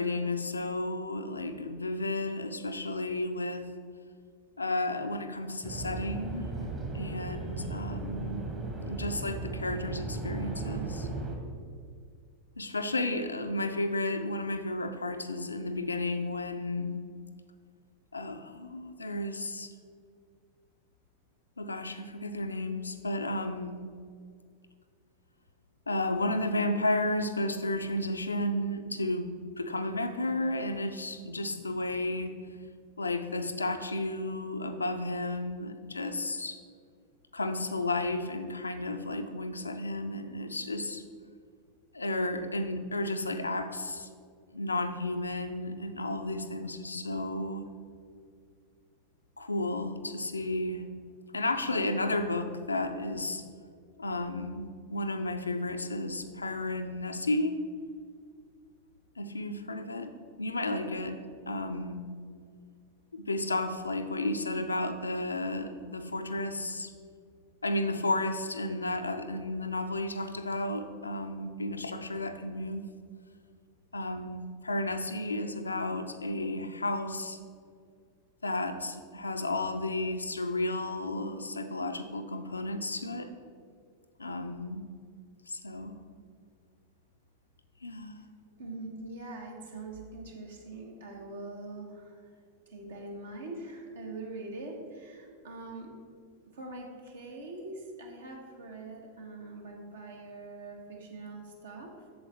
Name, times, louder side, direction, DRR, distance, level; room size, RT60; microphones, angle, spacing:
voice 1, 0.0-3.7 4.6-6.7 6.9-8.5 8.9-11.1 12.6-16.9 18.1-19.7 21.6-23.8 25.9-29.3 29.6-32.4 33.0-36.6 37.3-41.0 41.9-44.1 44.5-47.7 49.4-50.9 51.3-53.4 54.0-54.6 54.9-57.6 59.2-60.1 60.4-61.2 61.5-62.0 63.1-66.9 67.6-72.9 73.9-77.4 78.4-83.3 84.2-84.8 85.5-86.0 87.8-88.1, left 2 dB, 80° left, 8 dB, 0.5 m, -32 dB
sound 1, 5.6-11.4, right 3 dB, 25° right, 1.2 m, -36 dB
voice 2, 88.6-92.3 92.7-95.9 96.5-101.9, right 2 dB, 65° right, 1 dB, 1.4 m, -43 dB
7.9 x 7.3 x 3.4 m, 2.1 s
figure-of-eight pair, 90°, 0 cm